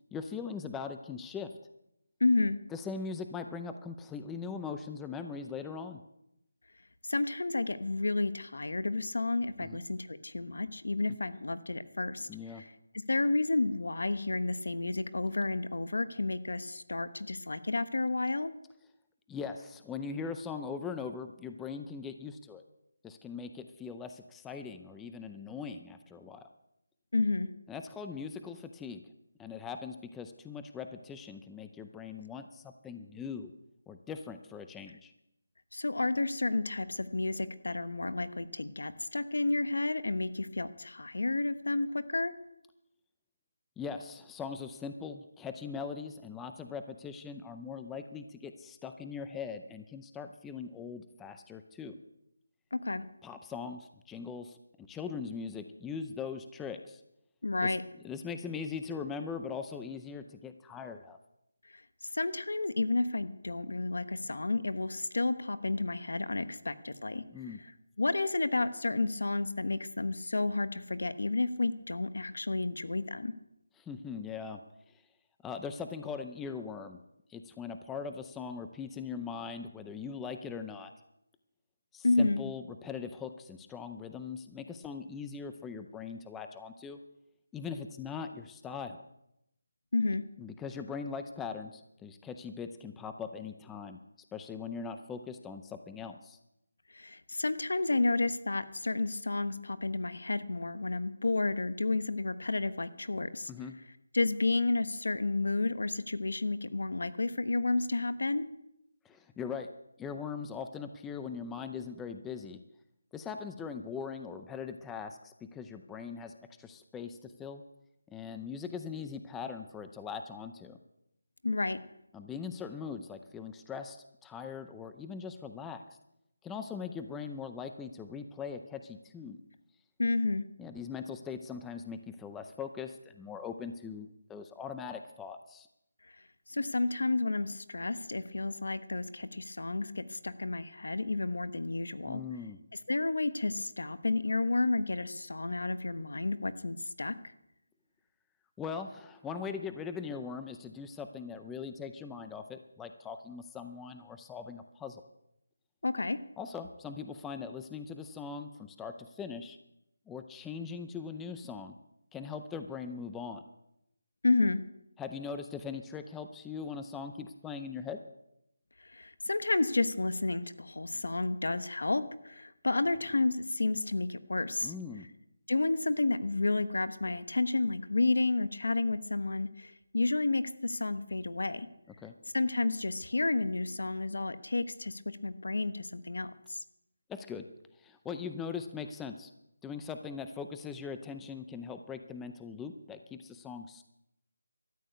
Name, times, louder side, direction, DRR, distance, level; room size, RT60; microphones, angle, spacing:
voice 1, 0.1-1.5 2.7-6.0 9.7-9.8 12.3-12.6 19.3-22.6 23.0-26.5 27.7-29.0 29.4-33.5 33.9-35.1 43.8-51.9 53.2-57.0 57.6-57.7 58.0-61.2 67.3-67.6 73.8-74.6 75.4-77.0 77.3-80.9 81.9-87.0 87.5-89.0 90.4-94.0 94.3-96.4 103.5-103.7 109.0-109.7 110.0-112.6 113.1-117.6 118.1-120.8 122.1-125.8 126.4-129.4 130.6-135.7 142.1-142.6 148.6-155.0 156.4-159.6 160.1-161.8 162.1-163.4 165.0-168.0 174.6-175.1 182.0-182.1 187.1-187.5 187.8-189.3 189.6-193.8, left 6 dB, 5° left, 8 dB, 0.5 m, -41 dB
voice 2, 2.2-2.6 7.0-12.6 13.1-18.5 27.1-27.5 35.7-42.3 52.7-53.0 57.4-57.8 62.1-67.2 68.0-73.3 82.0-82.4 89.9-90.2 96.9-103.5 104.1-108.5 121.4-121.8 130.0-130.4 136.5-142.2 142.9-147.1 155.8-156.2 164.2-164.6 168.8-174.7 175.5-181.7 182.3-186.6, left 2 dB, 80° left, 12 dB, 1.2 m, -31 dB
13.5 x 8.7 x 9.3 m, 0.82 s
figure-of-eight pair, 170°, 0 cm